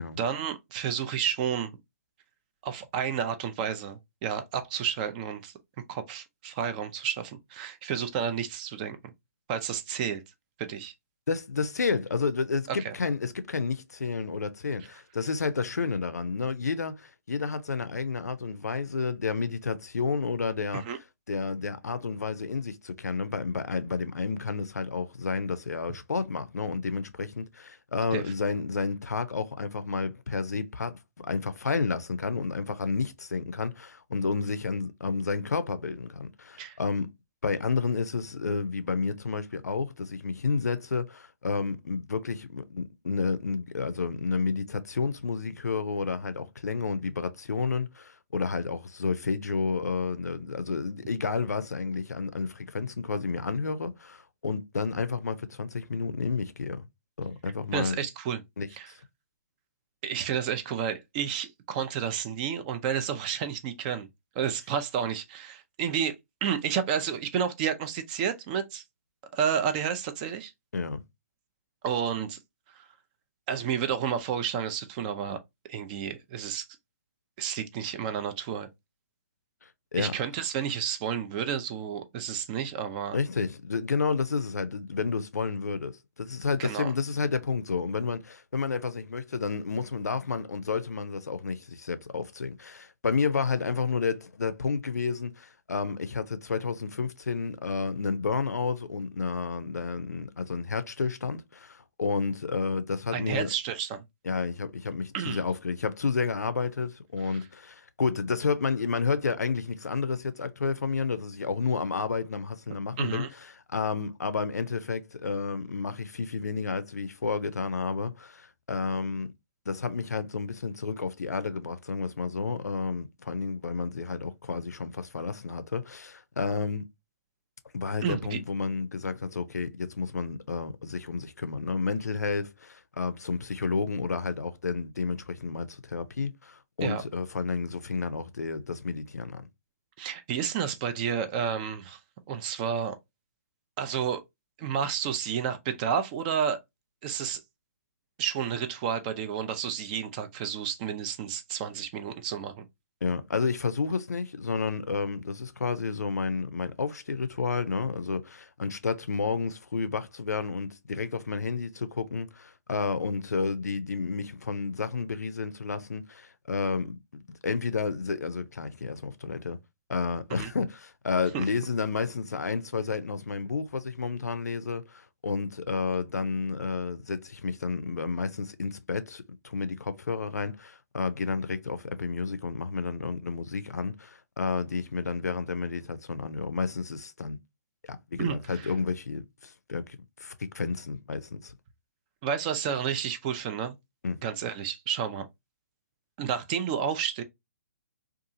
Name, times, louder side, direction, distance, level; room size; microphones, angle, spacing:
voice 1, 0.2-1.7 2.6-5.5 5.9-9.1 9.5-10.2 10.6-10.9 12.8-12.9 20.7-21.0 28.1-28.2 36.6-36.8 57.7-58.4 58.8-58.9 60.0-64.1 64.4-66.2 66.4-68.8 69.3-70.5 71.8-72.4 72.8-72.9 73.5-75.4 75.7-76.6 77.4-78.7 80.0-83.2 86.6-86.9 103.1-104.0 105.1-105.4 107.3-107.4 113.0-113.3 128.0-128.4 136.8-137.0 140.0-142.0 142.3-143.0 143.8-144.2 144.6-146.6 147.0-147.4 148.2-152.6 170.3-170.5 171.3-171.5 188.2-188.7 192.2-193.8 194.2-195.3 196.2-197.2, right 8 dB, 30° right, 0.4 m, -31 dB
voice 2, 11.3-20.8 21.3-30.9 31.2-37.1 37.4-56.8 57.2-58.0 58.6-58.7 70.7-71.0 79.9-80.1 83.1-85.9 86.2-103.5 104.3-113.2 113.7-119.3 119.7-126.8 127.7-139.4 153.0-169.6 169.9-187.4 187.9-190.0 190.2-191.5 194.0-194.2, left 5 dB, 85° left, 0.4 m, -30 dB
2.6 x 2.4 x 2.6 m
hypercardioid pair, 135°, 9 cm